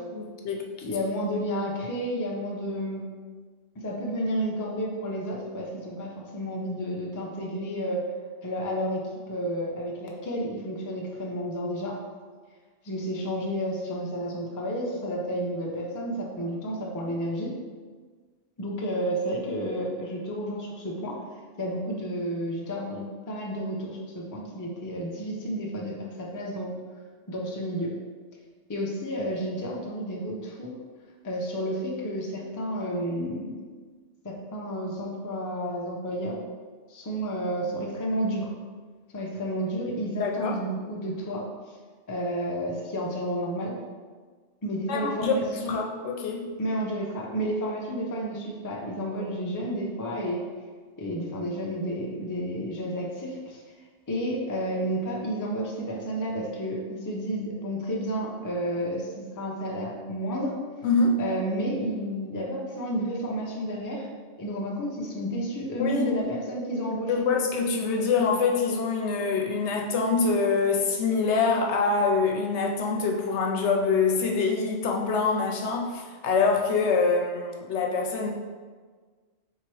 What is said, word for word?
Et Il y a moins de liens à créer, il y a moins de ça peut devenir une corvée pour les autres parce qu'ils ont pas forcément envie de de t'intégrer, heu, à leur à leur équipe, heu, avec laquelle ils fonctionnent extrêmement bien déjà. Parce que c'est changer, heu, c'est changer sa façon de travailler, c'est s'adapter à une nouvelle personne, ça prend du temps, ça prend de l'énergie. Donc heu, c'est vrai que je te rejoins sur ce point. Il y a beaucoup de j'ai déjà entendu pas mal de retours sur ce point qu'il était, heu, difficile des fois de faire sa place dans dans ce milieu. Et aussi, heu, j'ai déjà entendu des retours, heu, sur le fait que certains, hem, certains emplois employeurs sont, heu, sont extrêmement durs. Sont extrêmement durs. Ils attendent d'accord. beaucoup de toi, heu, ce qui est entièrement normal. Mais des fois Même les en job formations extra, OK. même en job extra, mais les formations des fois elles ne suivent pas. Ils embauchent des jeunes des fois et et des enfin des jeunes ou des ou des jeunes actifs et heu, ils n'ont pas ils embauchent ces personnes-là parce qu'ils se disent: «Bon très bien, heu, ce sera un salaire moindre». Mmh. Heu, mais il y a pas forcément une vraie formation derrière et donc en fin de compte, ils sont déçus eux-mêmes de Oui, la personne qu'ils ont je embauchée. vois ce que tu veux dire. En fait, ils ont une, une attente, heu, similaire à, heu, une attente pour un job, heu, C D I, temps plein, machin, alors que, hem, la personne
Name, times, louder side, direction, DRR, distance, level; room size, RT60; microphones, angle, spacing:
voice 1, 0.1-1.0 40.2-40.6 44.9-46.5 60.8-61.2 65.8-66.1 67.1-78.3, left 4 dB, 75° left, 1 dB, 0.9 m, -25 dB
voice 2, 0.8-3.1 3.8-8.0 8.4-12.0 12.8-17.5 18.6-21.2 21.6-26.7 27.3-27.9 28.7-30.7 31.2-33.5 34.2-36.4 36.9-38.5 39.1-41.7 42.1-43.7 44.6-45.8 46.6-50.4 51.0-53.6 54.1-60.5 61.2-64.1 64.4-67.2, equal, 25° left, -2 dB, 0.4 m, -31 dB
3.7 x 2.9 x 4.6 m, 1.5 s
omnidirectional pair, 1.2 m